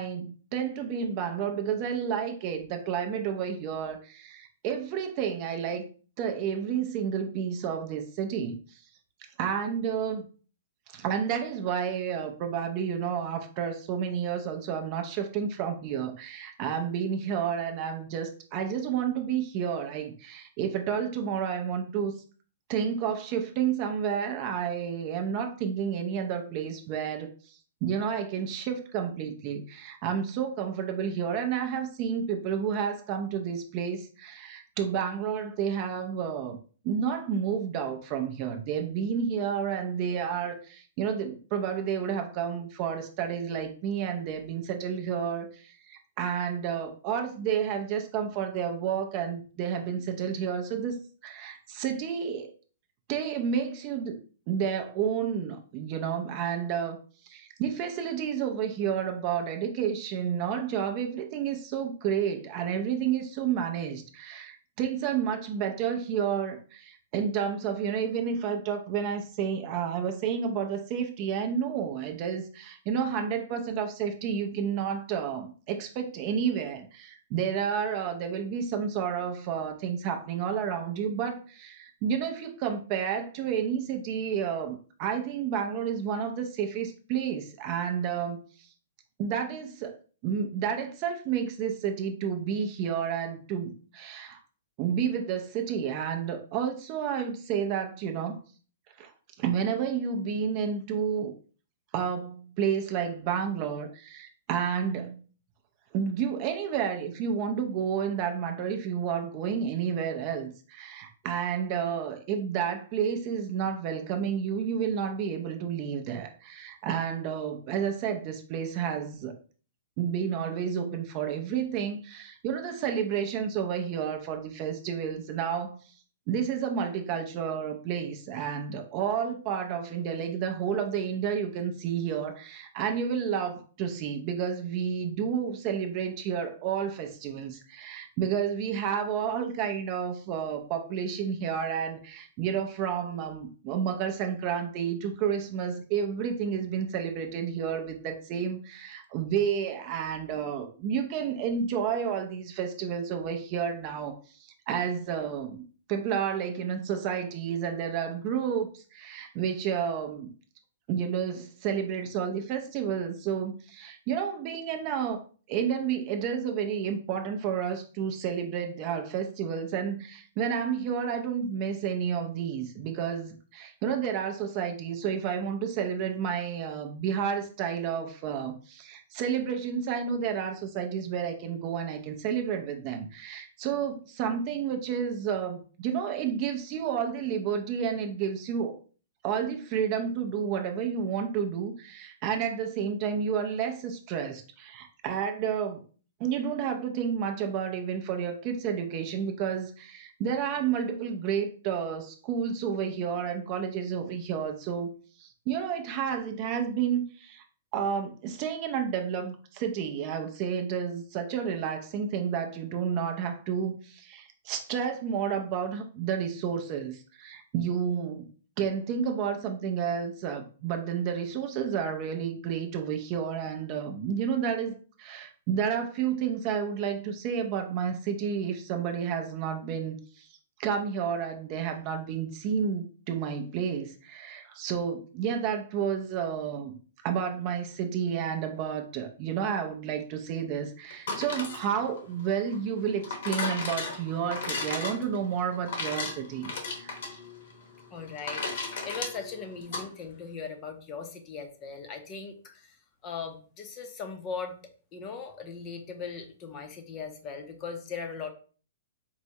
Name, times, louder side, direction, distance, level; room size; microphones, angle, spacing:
voice 1, 0.0-5.9 6.2-8.8 9.2-10.3 10.9-22.1 22.7-36.6 36.8-52.5 53.1-54.2 54.5-57.0 57.2-88.7 89.2-90.0 90.2-94.4 94.8-98.4 99.0-99.1 99.4-101.3 101.9-105.2 105.9-119.3 120.0-125.8 126.3-155.6 155.9-160.3 160.9-165.2 165.5-188.7 189.2-195.8 196.2-204.9 205.2-207.4 207.7-218.3 218.6-230.3 230.6-236.8 237.0-247.0, right 8 dB, 30° right, 0.4 m, -31 dB
sound 1, 240.9-249.9, left 3 dB, 60° left, 0.9 m, -36 dB
voice 2, 247.9-252.8 253.0-258.3, left 5 dB, 25° left, 0.5 m, -39 dB
4.5 x 2.0 x 2.7 m
hypercardioid pair, 160°, 0 cm